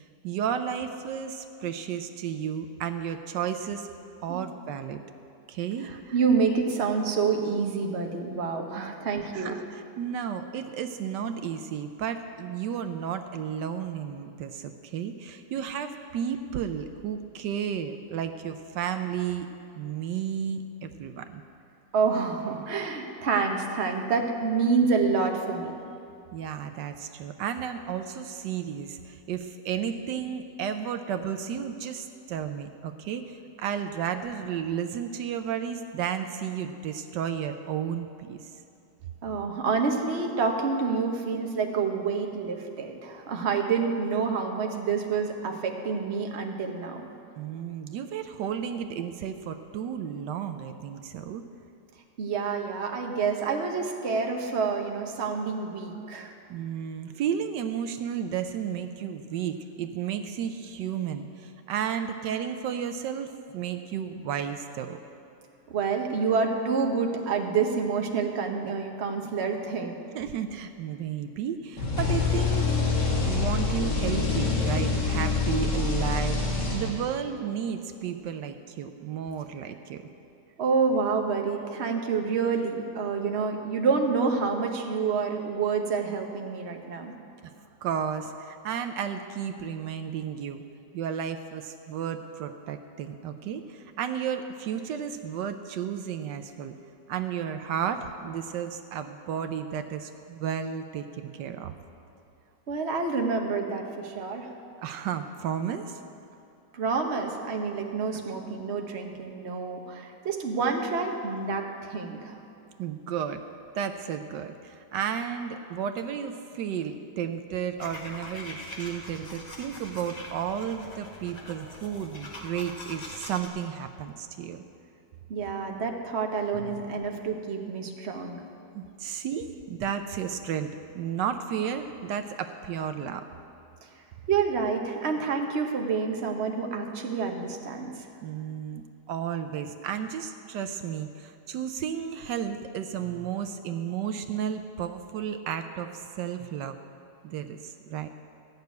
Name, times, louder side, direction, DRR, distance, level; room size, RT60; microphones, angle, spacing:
voice 1, 0.0-3.9 4.2-5.0 5.5-6.1 8.7-8.9 9.2-19.5 19.7-21.4 26.3-38.5 47.4-51.4 56.5-65.0 70.1-72.7 73.2-76.4 76.7-80.0 87.8-90.6 90.9-96.7 97.1-101.7 104.8-106.0 112.8-113.4 113.7-124.6 126.5-126.9 128.7-133.3 138.2-145.9 146.2-146.8 147.2-148.1, right 8 dB, 80° right, 8 dB, 1.3 m, -33 dB
voice 2, 5.8-9.6 21.9-25.7 39.2-47.0 52.2-56.3 65.7-70.0 80.6-87.1 102.7-104.5 106.7-112.4 125.3-128.4 134.3-138.1, right 5 dB, 45° right, 3 dB, 1.2 m, -28 dB
sound 1, 71.8-77.3, left 4 dB, 75° left, 2.5 m, -26 dB
sound 2, 117.8-123.5, left 1 dB, 25° left, 1.3 m, -43 dB
13.5 x 6.7 x 9.3 m, 2.6 s
omnidirectional pair, 1.9 m